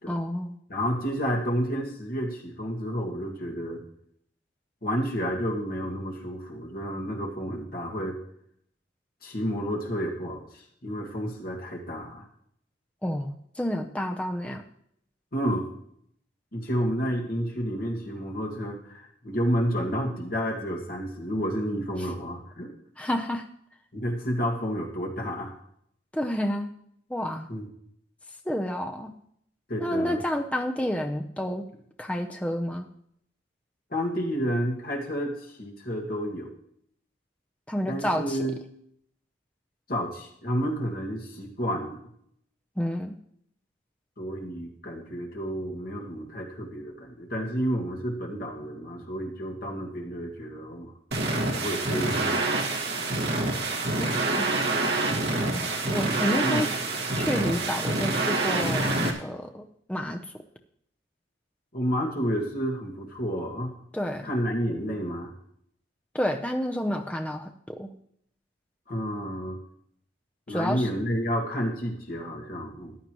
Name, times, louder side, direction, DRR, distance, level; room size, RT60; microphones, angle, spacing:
voice 1, 0.1-0.5 13.0-14.6 23.0-23.5 26.1-26.7 27.1-27.5 28.5-29.1 29.8-31.6 32.0-32.9 37.7-38.4 42.8-43.1 54.0-54.5 55.3-56.7 57.2-60.2 63.9-64.3 66.1-67.9 70.5-70.9, equal, 5° left, 3 dB, 0.6 m, -30 dB
voice 2, 0.7-3.8 4.8-8.2 9.2-12.3 15.3-15.8 16.5-22.7 23.9-25.5 27.5-27.7 29.7-30.2 33.9-36.5 37.9-38.5 39.9-42.0 44.2-50.9 51.4-52.4 56.4-56.7 61.7-63.7 64.2-65.3 68.9-69.6 70.5-73.0, equal, 50° left, 0 dB, 2.0 m, -30 dB
sound 1, 51.1-59.1, right 2 dB, 60° right, 1.8 m, -26 dB
14.5 x 11.0 x 3.1 m, 0.69 s
head